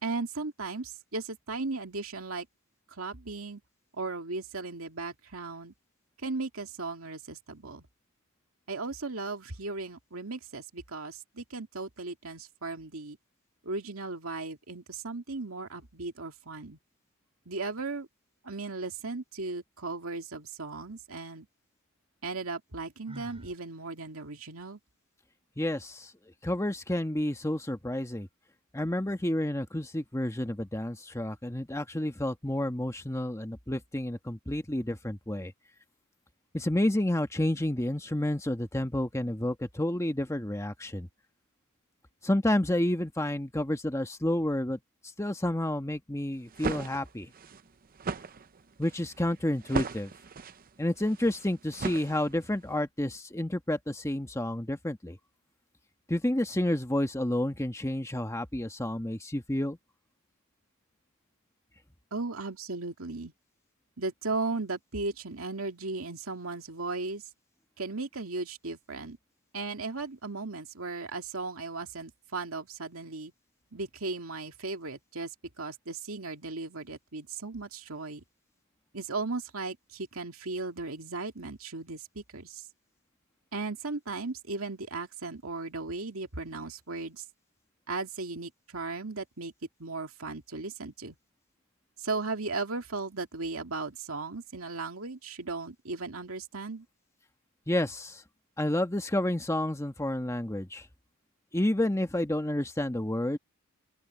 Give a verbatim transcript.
And sometimes just a tiny addition like clapping or a whistle in the background can make a song irresistible. I also love hearing remixes because they can totally transform the original vibe into something more upbeat or fun. Do you ever, I mean, listen to covers of songs and ended up liking them even more than the original? Yes, covers can be so surprising. I remember hearing an acoustic version of a dance track and it actually felt more emotional and uplifting in a completely different way. It's amazing how changing the instruments or the tempo can evoke a totally different reaction. Sometimes I even find covers that are slower but still somehow make me feel happy, which is counterintuitive. And it's interesting to see how different artists interpret the same song differently. Do you think the singer's voice alone can change how happy a song makes you feel? Oh, absolutely. The tone, the pitch, and energy in someone's voice can make a huge difference. And I've had uh, moments where a song I wasn't fond of suddenly became my favorite just because the singer delivered it with so much joy. It's almost like you can feel their excitement through the speakers. And sometimes even the accent or the way they pronounce words adds a unique charm that make it more fun to listen to. So have you ever felt that way about songs in a language you don't even understand? Yes, I love discovering songs in foreign language. Even if I don't understand the words,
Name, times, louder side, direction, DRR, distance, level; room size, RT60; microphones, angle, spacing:
voice 1, 0.0-2.5 2.9-3.6 4.0-5.7 6.2-7.9 8.7-13.2 13.6-16.8 17.5-18.1 18.4-21.5 22.2-24.8 62.1-63.3 64.0-67.2 67.8-69.2 69.5-73.3 73.7-78.2 78.9-82.7 83.5-87.2 87.9-89.5 89.8-91.2 92.0-96.9, right 3 dB, 70° right, 2.4 m, -36 dB
Sigh, 23.1-23.6, equal, 25° right, 5.3 m, -46 dB
voice 2, 25.6-26.1 26.4-28.3 28.7-35.5 36.5-41.1 42.2-44.8 45.2-47.3 48.8-50.1 50.8-55.2 56.1-59.8 97.7-98.2 98.6-100.8 101.5-103.4, left 1 dB, 15° left, 1.3 m, -30 dB
sound 1, 46.3-52.6, right 4 dB, 40° right, 0.7 m, -38 dB
open air
head